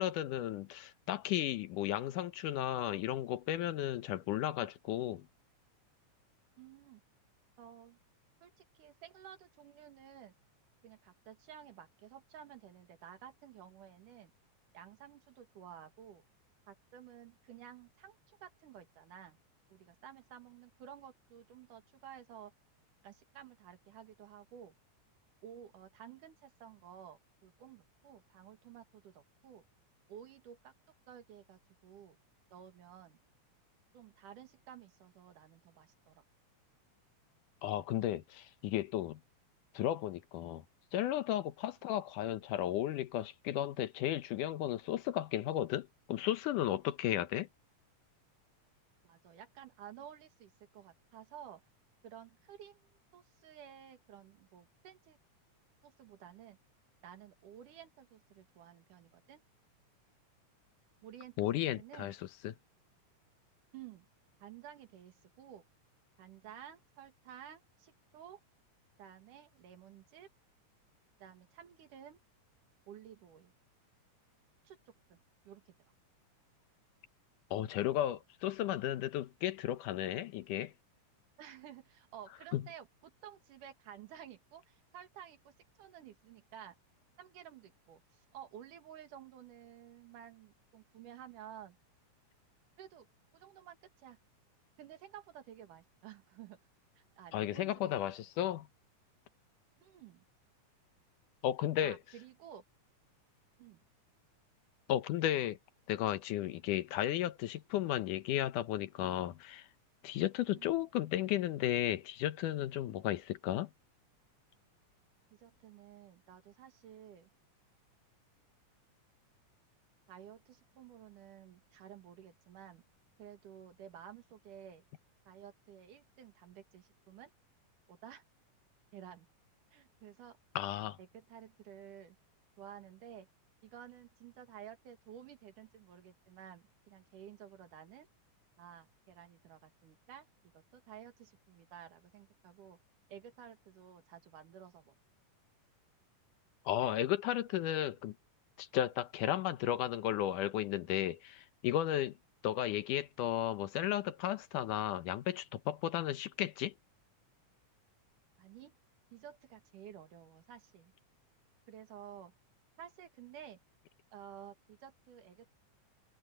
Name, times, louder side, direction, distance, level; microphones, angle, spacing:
voice 1, 0.0-5.3 37.6-39.2 39.7-40.6 40.9-47.5 61.4-62.2 62.4-62.5 77.5-80.7 82.5-82.6 97.3-98.7 101.4-102.0 104.9-105.6 105.9-109.7 110.0-113.7 130.6-131.0 146.7-148.2 148.6-152.1 152.4-156.7, left 12 dB, 80° left, 2.5 m, -34 dB
voice 2, 6.6-7.0 7.6-8.0 8.4-10.3 10.8-14.3 14.7-16.2 16.7-19.4 19.7-22.5 23.0-24.7 25.4-29.6 30.1-30.7 31.1-32.2 32.5-33.2 33.9-36.2 49.0-51.6 52.0-55.2 55.8-56.6 57.0-59.4 61.0-62.1 63.7-64.1 64.4-65.6 66.2-68.4 69.0-70.3 71.2-72.2 72.9-73.5 74.6-75.2 75.5-75.6 81.4-85.5 85.8-86.8 87.2-91.8 92.8-93.1 93.3-94.2 94.8-96.7 97.0-97.9 99.8-100.2 101.8-102.6 103.6-103.8 110.5-110.9 115.3-117.3 120.1-122.8 123.2-124.8 125.3-127.3 127.9-128.2 128.9-129.3 129.7-130.4 131.0-132.2 132.6-133.3 133.6-138.1 138.6-140.3 140.5-142.8 143.1-145.0 158.4-158.8 159.1-160.9 161.7-162.3 162.8-163.6 164.1-165.5, right 10 dB, 80° right, 3.3 m, -53 dB
omnidirectional pair, 3.6 m